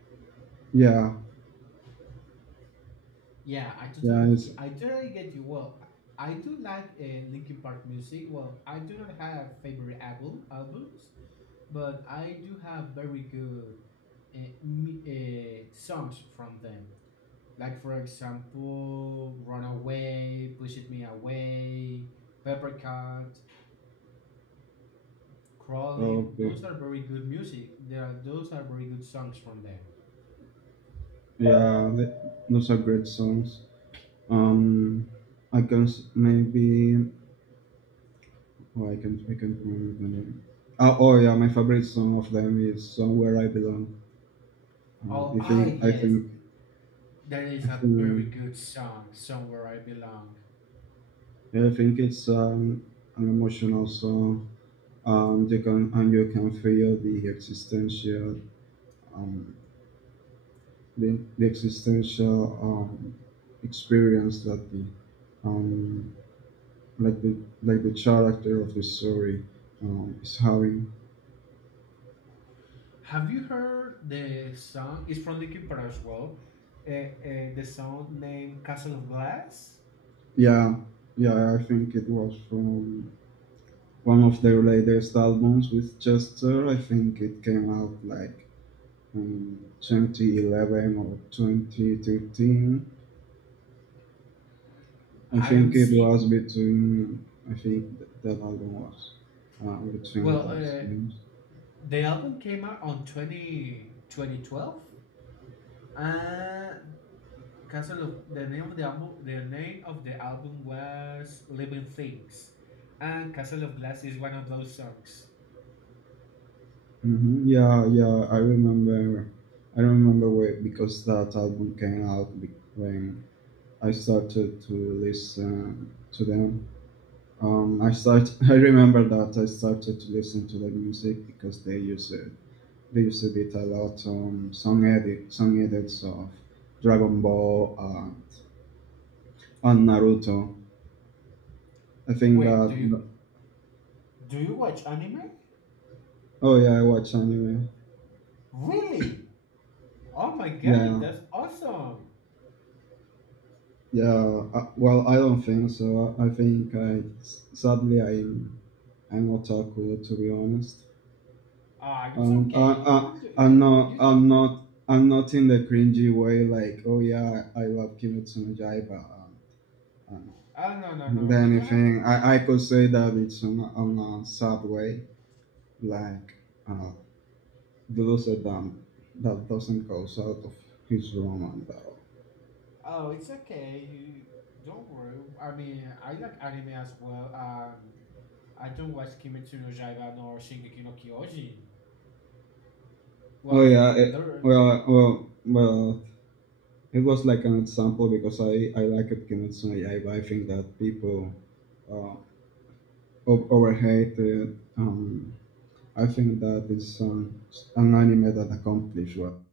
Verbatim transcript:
Yeah, Yeah, I yeah, it's, totally, I totally get you. Well, I do like uh, Linkin Park music. Well, I do not have favorite album albums, but I do have very good uh, mi- uh, songs from them. Like for example, "Runaway," "Push It Me Away," "Peppercut," "Crawling." okay. Those are very good music. There are those are very good songs from them. Yeah, th- those are great songs. Um, I can s- maybe. Oh, I can I can remember the name. Oh, oh yeah, my favorite song of them is "Somewhere I Belong." Uh, Oh, I ah, think I yes, think that I is a very think good song. "Somewhere I Belong." yeah, I think it's um, an emotional song. Um, you can and you can feel the existential um, the, the existential um, experience that the um, like the like the character of the story um, is having. Have you heard the song? It's from Linkin Park as well. Uh, uh, the song named "Castle of Glass." Yeah, yeah, I think it was from one of their latest albums with Chester. I think it came out like in twenty eleven or twenty thirteen. I I think don't it see. was between. I think th- that album was uh, between Well, those uh, names. the album came out on twenty twenty twelve. Uh, Castle of the name of the album. The name of the album was "Living Things," and "Castle of Glass" is one of those songs. Hmm. Yeah, yeah, I remember. I remember where, because that album came out be- when I started to listen to them. Um, I start. I remember that I started to listen to the music because they use it. They used it a lot on song edit, song edits of Dragon Ball and, and Naruto. I think Wait, do you that. do you watch anime? Oh yeah, I watch anime. Really? Oh my god, Yeah, that's awesome! yeah. Uh, well, I don't think so. I think I sadly I'm I'm otaku, to be honest. Ah, it's And uh, okay. uh, You do, I'm you not you I'm not I'm not in the cringy way like, oh yeah, I love Kimetsu no Yaiba. And, Oh no no and no! You don't have. anything I, I could say that it's on, a- on a sad way, like uh, the loser that that doesn't goes out of his room and uh, Oh, it's okay. You don't worry. I mean, I like anime as well. Um, I don't watch Kimetsu no Yaiba nor Shingeki no Kyojin. oh Well, yeah, it, there. well well well it was like an example because I I like it Kimetsu no Yaiba. I think that people uh, o- overhated. Um, I think that it's um, an anime that accomplished well.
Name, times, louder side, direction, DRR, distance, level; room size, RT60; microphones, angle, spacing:
voice 1, 0.7-1.1 4.0-4.5 26.0-26.6 31.4-32.1 32.5-33.6 34.3-35.0 35.5-37.1 38.8-40.3 40.8-43.9 45.0-46.2 47.8-48.3 51.5-52.8 53.2-54.4 55.0-58.4 59.1-59.5 61.0-63.1 63.7-64.9 65.4-66.1 67.0-69.4 69.8-70.8 80.4-80.8 81.2-83.1 84.1-88.3 89.1-92.8 95.3-97.2 97.5-97.9 98.2-99.1 99.6-100.4 100.8-101.1 117.0-119.2 119.7-122.5 122.8-123.1 123.8-126.6 127.4-131.1 131.4-132.3 132.9-136.3 136.8-138.1 139.6-140.5 142.1-143.0 146.4-147.7 150.6-151.0 153.9-158.4 159.1-160.7 162.2-163.0 163.4-164.5 164.9-169.3 170.1-170.2 171.1-175.0 175.8-176.2 176.7-176.9 177.9-178.7 179.2-180.4 180.9-181.9 193.5-194.1 194.4-195.2 195.4-195.9 196.9-201.3 201.9-202.2 203.3-204.5 204.8-205.3 206.0-209.3, right 6 dB, 30° right, 8 dB, 0.5 m, -23 dB
voice 2, 3.4-5.8 6.2-10.9 11.7-13.8 14.3-16.8 17.6-22.0 22.4-23.6 25.6-29.8 45.1-46.1 47.2-50.3 73.0-76.4 76.8-79.8 82.9-83.1 83.7-83.8 86.7-86.8 94.6-96.2 99.5-99.6 100.1-100.9 101.5-104.9 105.9-106.9 107.7-112.5 113.0-115.2 142.3-142.9 144.2-145.4 148.0-148.1 148.5-149.2 150.1-152.1 161.8-164.2 170.3-171.8 182.8-184.2 184.6-187.9 188.6-191.6 193.4-193.7 194.1-194.4, left 5 dB, 90° left, -1 dB, 1.3 m, -35 dB
sound 1, 31.5-34.4, left 6 dB, 65° left, 0.9 m, -29 dB
7.0 x 4.3 x 5.5 m, 0.38 s
wide cardioid pair, 150°, 38 cm